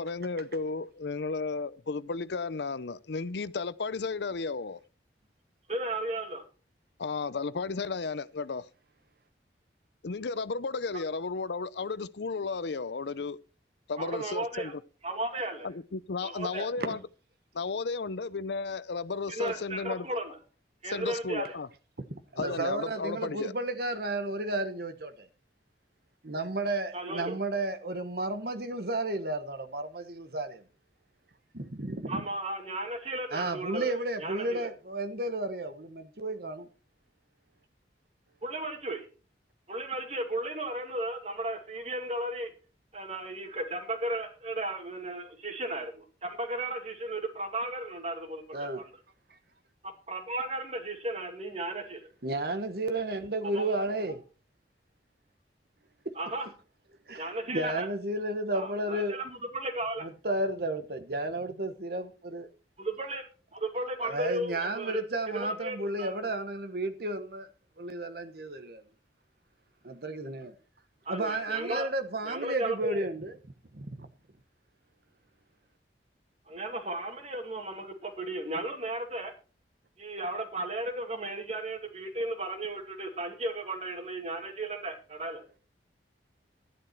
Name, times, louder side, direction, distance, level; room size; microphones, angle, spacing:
voice 1, 0.0-4.8 7.0-8.7 10.0-13.4 13.9-14.8 15.6-17.0 17.5-20.1 20.8-21.7 22.4-23.5, left 4 dB, 70° left, 0.6 m, -34 dB
voice 2, 5.7-6.4 10.9-11.0 14.0-14.7 15.0-15.7 16.2-16.7 19.3-20.4 20.8-21.6 22.5-22.6 26.9-27.4 32.1-34.7 38.4-39.1 39.7-42.5 42.9-48.9 49.8-52.0 53.5-53.7 56.2-56.5 57.2-57.9 58.5-60.1 62.8-66.3 71.1-71.9 72.2-73.1 76.5-79.3 80.0-85.5, right 1 dB, 35° right, 2.3 m, -35 dB
voice 3, 22.3-25.3 26.2-30.6 31.5-32.2 33.3-36.7 48.5-48.8 49.3-49.4 52.2-54.2 56.0-56.1 57.1-59.2 60.0-62.5 64.0-67.5 67.8-68.8 69.8-70.5 71.1-73.3 73.7-74.1, right 2 dB, 55° right, 1.2 m, -33 dB
12.0 x 11.0 x 4.4 m
head